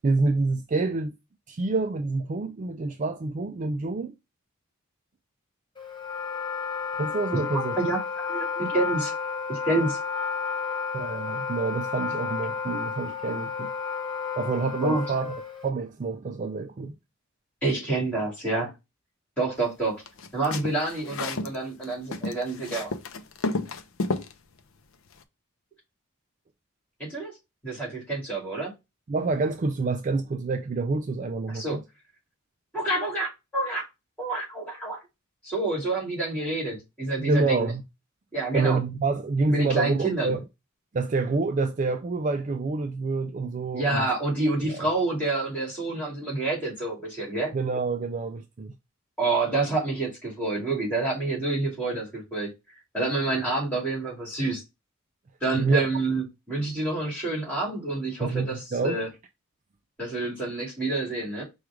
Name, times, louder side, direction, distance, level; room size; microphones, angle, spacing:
voice 1, 0.0-1.1 1.5-4.1 7.0-7.8 10.9-13.7 14.4-15.3 15.6-16.9 29.1-31.8 37.2-37.8 38.5-40.4 40.9-44.1 44.7-44.8 47.5-48.7 55.5-55.8 58.2-59.1, right 3 dB, 35° right, 0.3 m, -27 dB
Wind instrument woodwind instrument, 5.8-15.7, left 6 dB, 20° left, 0.6 m, -32 dB
voice 2, 8.3-9.1 9.5-10.0 14.8-15.0 17.6-18.7 19.4-20.0 20.3-22.9 27.0-27.3 27.6-28.7 31.5-31.8 32.7-33.8 34.2-35.0 35.4-37.7 38.3-38.8 39.5-40.3 43.7-47.5 49.2-52.5 52.9-54.6 55.4-59.1 60.0-61.4, right 2 dB, 5° left, 2.4 m, -28 dB
sound 1, 20.1-21.6 21.8-24.3, left 3 dB, 70° left, 0.5 m, -31 dB
4.9 x 2.3 x 4.6 m
head